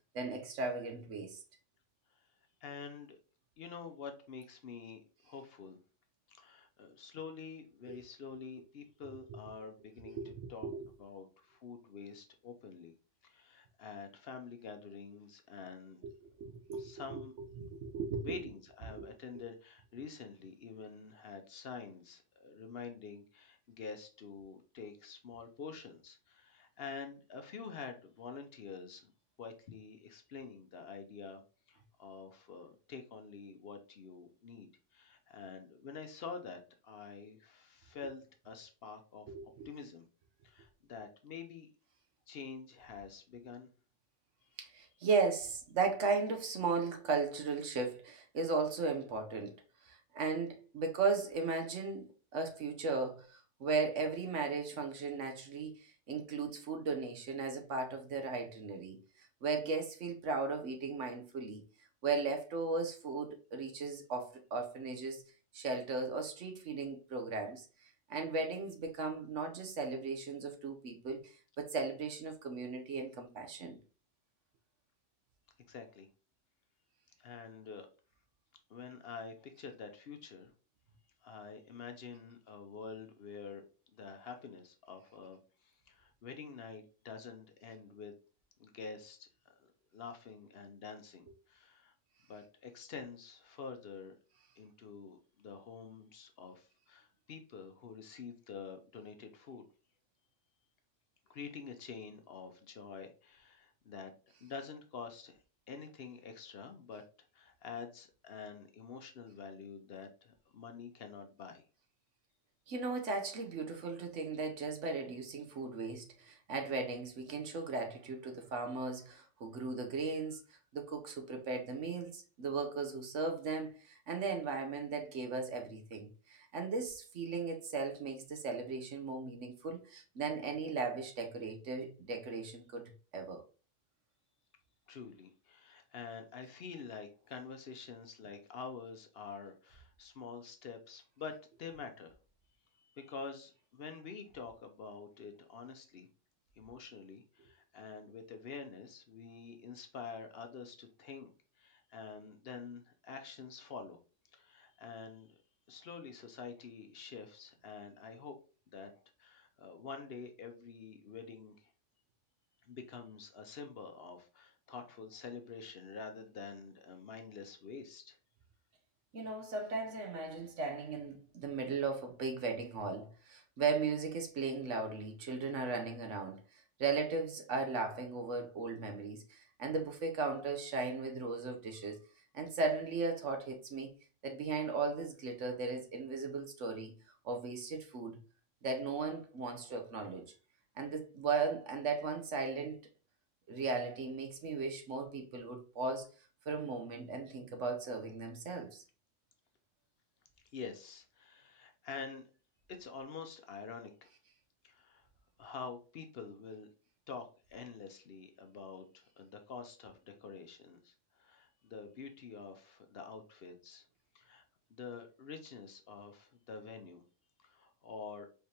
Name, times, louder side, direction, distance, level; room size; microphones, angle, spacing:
voice 1, 0.1-1.4 7.9-8.0 10.2-10.9 16.0-16.1 16.4-17.2 17.6-18.4 18.9-19.1 39.3-39.7 44.6-49.5 49.8-59.0 59.4-61.6 62.0-65.2 65.5-67.6 68.1-73.8 112.7-120.4 120.7-133.4 169.1-176.4 176.8-182.0 182.3-183.9 184.2-186.9 187.2-188.2 188.6-190.2 190.8-192.8 193.5-196.1 196.5-198.8, right 4 dB, 70° right, 1.2 m, -36 dB
voice 2, 2.6-3.2 3.6-5.8 6.3-10.7 11.0-13.0 13.2-16.0 16.8-17.3 18.2-29.1 29.4-31.4 31.7-39.3 39.6-40.0 40.4-41.7 42.3-43.7 75.7-76.1 77.2-77.9 78.7-80.5 81.2-83.7 83.9-88.1 88.6-91.9 92.3-94.2 94.6-99.6 101.3-104.1 104.4-105.4 105.7-107.0 107.3-111.6 134.9-142.2 142.8-146.1 146.6-151.3 151.6-154.0 154.3-155.4 155.7-158.4 158.7-158.9 159.2-161.7 162.6-168.2 200.5-202.2 202.7-204.1 204.6-205.1 205.4-206.7 207.1-213.9 214.1-214.4 214.7-217.0 217.4-218.3, left 5 dB, 60° left, 0.8 m, -48 dB
4.7 x 3.3 x 2.8 m
omnidirectional pair, 1.3 m